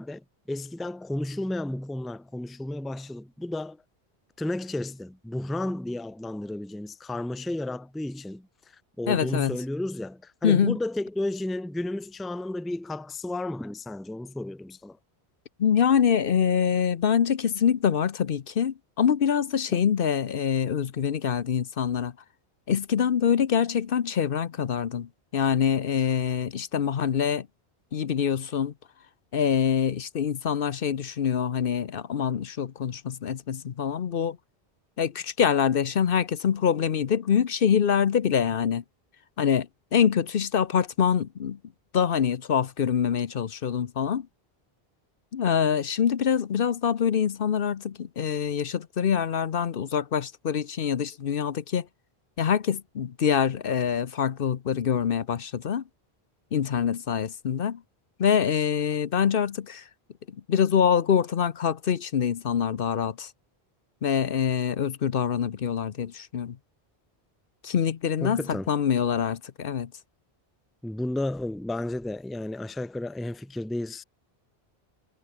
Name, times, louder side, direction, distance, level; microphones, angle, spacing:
voice 1, 0.0-3.8 4.4-8.5 9.0-15.0 68.2-68.7 70.8-74.0, left 1 dB, ahead, 0.6 m, -32 dB
voice 2, 9.1-9.6 10.4-10.8 15.6-22.1 22.7-27.5 27.9-28.7 29.3-34.4 35.0-38.8 39.4-41.6 41.9-44.3 45.3-51.9 52.4-55.8 56.5-57.8 58.2-59.8 60.5-63.3 64.0-66.6 67.6-69.9, left 8 dB, 65° left, 1.0 m, -25 dB
omnidirectional pair, 1.0 m